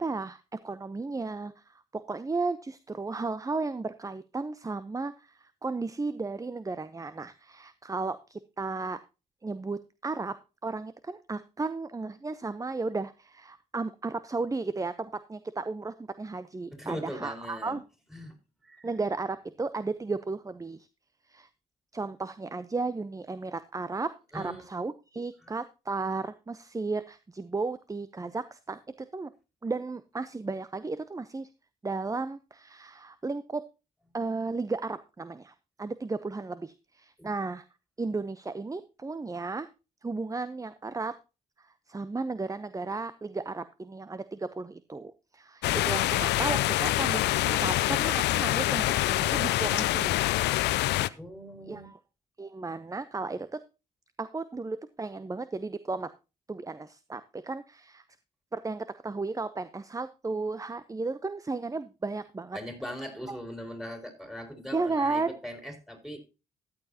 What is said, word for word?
apa, ekonominya. Pokoknya justru hal-hal yang berkaitan sama kondisi dari negaranya. Nah, kalau kita nyebut Arab, orang itu kan akan ngehnya sama ya udah um, Arab Saudi gitu ya, tempatnya kita umroh, tempatnya haji. Betul, betul banget. Padahal negara Arab itu ada tiga puluh lebih. Contohnya aja Uni Emirat Arab, hmm. Arab Saudi, Qatar, Mesir, Djibouti, Kazakhstan, itu tuh dan masih banyak lagi, itu tuh masih dalam lingkup uh, Liga Arab namanya. Ada tiga puluhan lebih. Nah, Indonesia ini punya hubungan yang erat sama negara-negara Liga Arab ini yang ada tiga puluh itu. Itu yang kenapa waktu itu kami menetapkan kami tentang itu diplomasi. Yang dimana kala itu tuh aku dulu tuh pengen banget jadi diplomat, to be honest. Tapi kan seperti yang kita ketahui kalau P N S satu, H I itu kan saingannya banyak banyak banget. Banyak banget, usul bener-bener aku juga ya pernah kan? Ikut P N S tapi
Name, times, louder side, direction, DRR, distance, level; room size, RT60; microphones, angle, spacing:
voice 1, 0.0-9.0 9.4-10.3 10.6-17.8 18.8-20.9 21.3-21.5 21.9-29.3 29.6-31.5 31.8-33.6 34.1-37.6 38.0-39.7 40.0-41.1 41.6-50.2 51.7-52.0 52.4-53.6 54.2-56.1 56.5-58.0 58.5-62.6 63.3-63.4 64.7-65.4, right 3 dB, 15° right, 14 dB, 0.8 m, -34 dB
voice 2, 16.7-17.8 18.1-18.3 18.6-18.9 24.3-24.7 25.4-25.5 37.2-37.3 51.2-51.9 62.5-66.2, equal, ahead, 4 dB, 5.1 m, -40 dB
sound 1, 45.6-51.1, left 16 dB, 65° left, 0.5 m, -26 dB
13.5 x 10.0 x 2.9 m, 0.29 s
hypercardioid pair, 45°, 19 cm